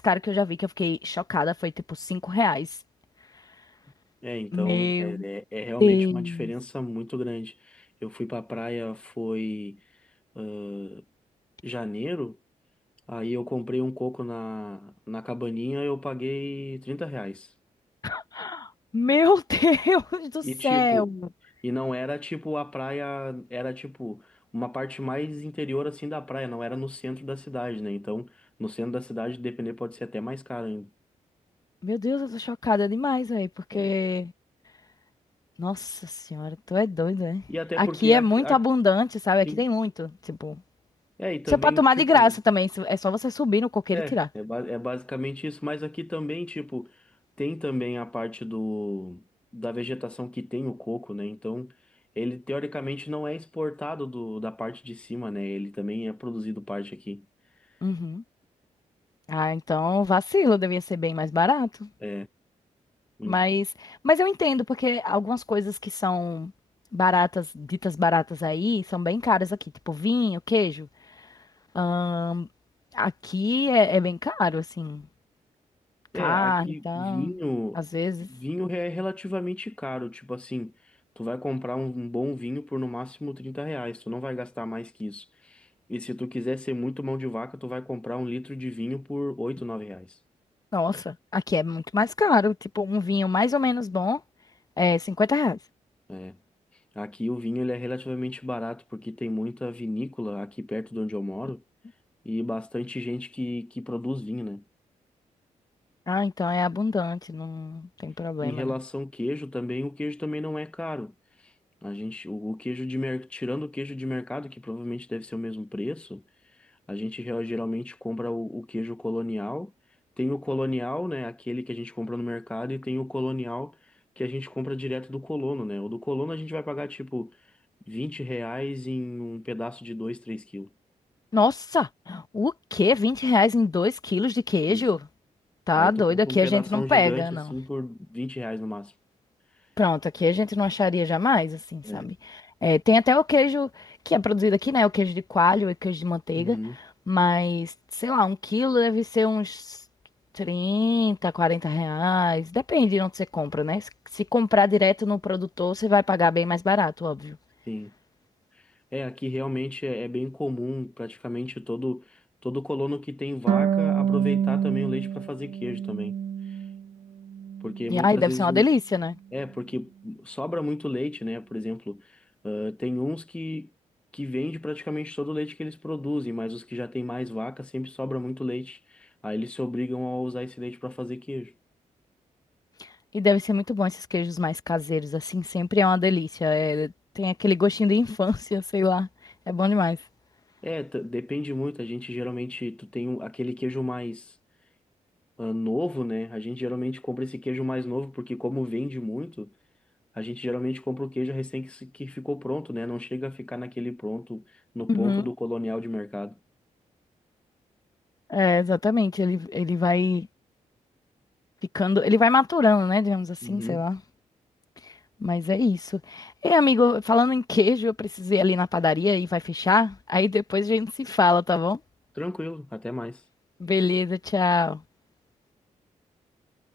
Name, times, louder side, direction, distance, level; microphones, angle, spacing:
voice 1, 0.0-2.7 4.5-5.3 5.8-6.5 18.0-21.3 31.8-34.3 35.6-37.4 37.8-40.6 41.5-44.3 57.8-58.2 59.3-61.9 63.3-66.5 66.9-69.6 69.9-70.9 71.7-72.5 72.9-75.1 76.1-77.3 77.7-78.3 90.7-94.2 94.8-95.6 106.1-108.7 131.3-135.0 135.7-137.5 139.8-146.6 147.1-149.8 150.3-157.4 167.9-169.2 182.8-182.9 183.1-190.0 204.9-205.2 208.3-210.3 211.7-214.0 214.8-214.9 215.2-221.8 223.6-224.8, left 4 dB, 30° left, 0.8 m, -24 dB
voice 2, 4.2-11.0 11.6-12.4 13.1-17.5 20.4-21.1 21.6-30.9 33.7-33.9 37.5-38.6 39.5-39.6 41.2-42.3 43.9-49.2 49.5-57.2 57.6-57.9 62.0-62.3 63.2-63.4 76.1-77.8 78.2-90.2 93.1-93.2 96.1-96.4 96.7-101.6 102.3-104.6 108.4-119.7 120.2-127.6 127.9-130.7 134.7-134.9 135.7-138.9 139.5-139.7 141.8-142.1 146.4-146.8 157.6-157.9 158.5-166.2 166.4-166.7 167.6-168.7 169.3-173.7 174.1-181.5 190.6-194.4 195.4-199.5 200.1-206.4 213.4-213.9 222.1-223.3, left 1 dB, 10° left, 0.5 m, -32 dB
Harp, 163.5-166.9 167.2-168.3, right 8 dB, 70° right, 0.7 m, -27 dB
cardioid pair, 115°, 13 cm